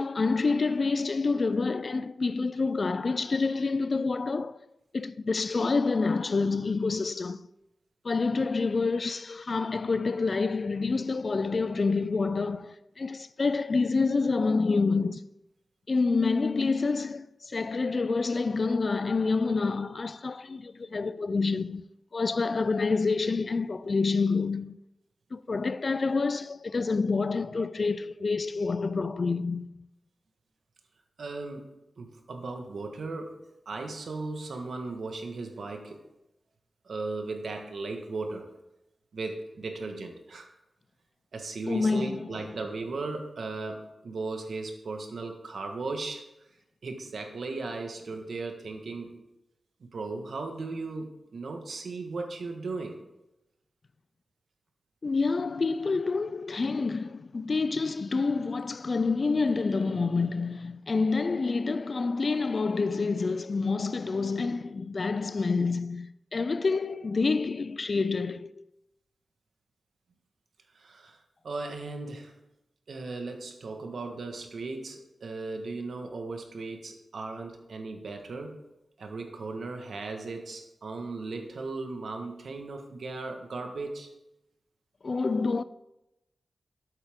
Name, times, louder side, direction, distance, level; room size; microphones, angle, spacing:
voice 1, 0.0-4.6 4.9-7.4 8.0-15.2 15.9-21.8 22.1-24.8 25.3-29.9 41.7-42.5 55.0-68.6 85.0-85.6, left 4 dB, 45° left, 0.4 m, -28 dB
voice 2, 31.2-31.7 32.0-33.3 33.6-36.0 36.8-38.5 39.1-40.5 41.3-46.2 46.8-49.2 49.8-53.0 70.7-72.3 72.9-78.6 79.0-84.1, right 3 dB, 70° right, 1.4 m, -37 dB
13.0 x 8.2 x 3.7 m
wide cardioid pair, 105°, 0 cm